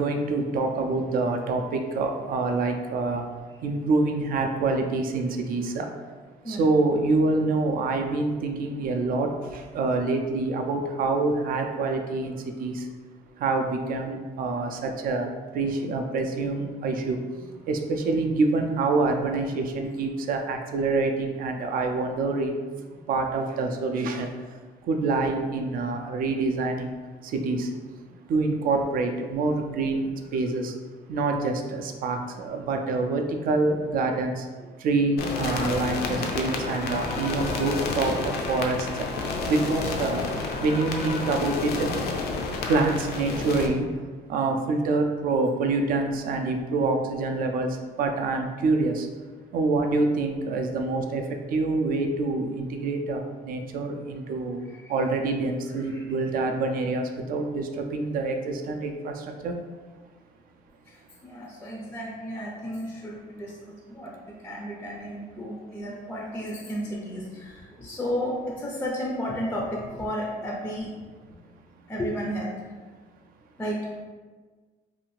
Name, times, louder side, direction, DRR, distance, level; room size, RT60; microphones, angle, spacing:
voice 1, 0.0-3.2 3.6-5.9 6.5-9.3 9.7-12.8 13.4-15.3 15.5-17.2 17.7-22.5 23.1-24.3 24.9-26.9 27.3-27.7 28.3-30.7 31.1-34.4 34.8-39.1 39.5-40.2 40.6-41.9 42.7-43.8 44.3-47.7 48.0-49.1 49.5-51.2 51.5-54.6 54.9-59.1 59.4-59.5, right 3 dB, 55° right, 4 dB, 0.4 m, -26 dB
sound 1, 35.2-43.7, left 3 dB, 70° left, 0.4 m, -30 dB
voice 2, 61.2-63.5 63.9-64.2 64.4-70.9 71.9-72.5 73.6-73.8, equal, 10° left, -2 dB, 0.4 m, -33 dB
2.7 x 2.4 x 3.1 m, 1.4 s
cardioid pair, 110°, 17 cm